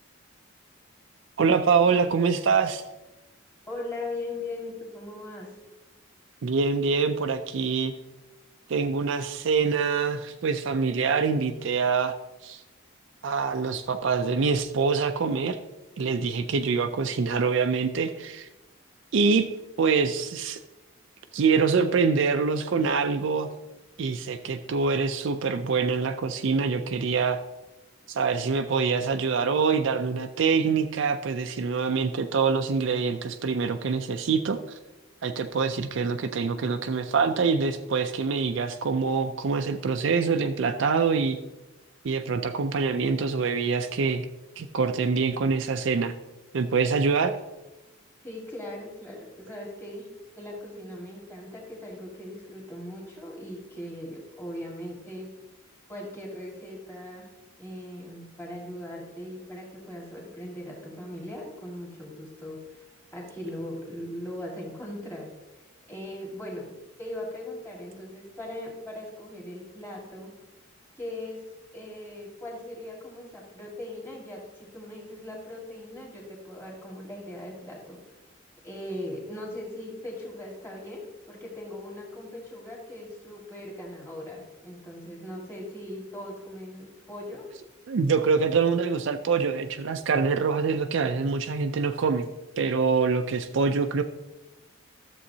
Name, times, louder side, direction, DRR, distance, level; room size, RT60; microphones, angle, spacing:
voice 1, 1.4-2.8 6.4-7.9 8.7-12.2 12.4-12.6 13.2-15.6 16.0-18.5 19.1-19.5 19.8-20.6 21.3-23.5 24.0-27.4 28.1-34.8 35.2-41.4 42.0-44.3 44.6-46.1 46.5-47.3 87.9-92.3 92.6-94.0, right 5 dB, 60° right, 7 dB, 0.4 m, -25 dB
voice 2, 3.7-5.5 48.2-50.1 50.4-55.3 55.9-57.3 57.6-65.3 65.9-70.3 71.0-71.4 71.7-78.0 78.6-81.0 81.3-87.4, left 1 dB, 10° left, -3 dB, 1.8 m, -39 dB
12.5 x 7.0 x 2.8 m, 1.1 s
head